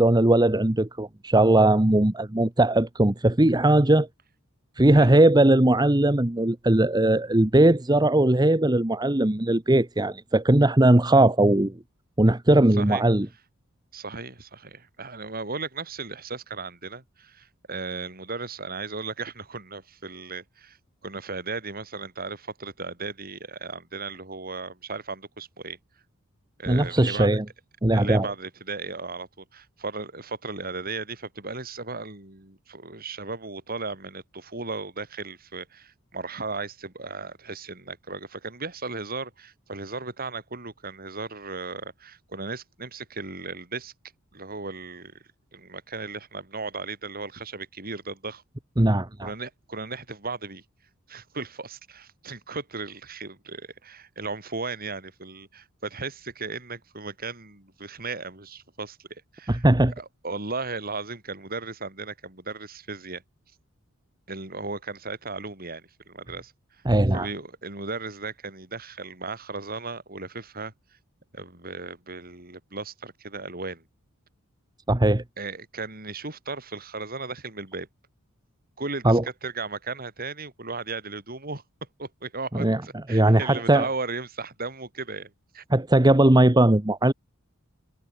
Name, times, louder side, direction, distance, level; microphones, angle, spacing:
voice 1, 0.0-4.1 4.8-11.8 12.2-13.3 26.7-27.4 27.8-28.2 48.8-49.3 59.5-59.9 66.9-67.3 74.9-75.2 79.0-79.2 82.6-82.8 83.1-83.9 85.7-87.1, right 1 dB, 20° right, 1.1 m, -19 dB
voice 2, 13.9-20.8 21.0-25.8 26.6-27.3 27.9-43.9 44.3-45.1 45.5-48.4 49.2-50.6 51.1-59.7 60.0-63.2 64.3-66.8 67.1-70.7 71.3-73.8 75.4-77.9 78.8-81.6 82.0-85.6, right 3 dB, 45° right, 6.2 m, -36 dB
head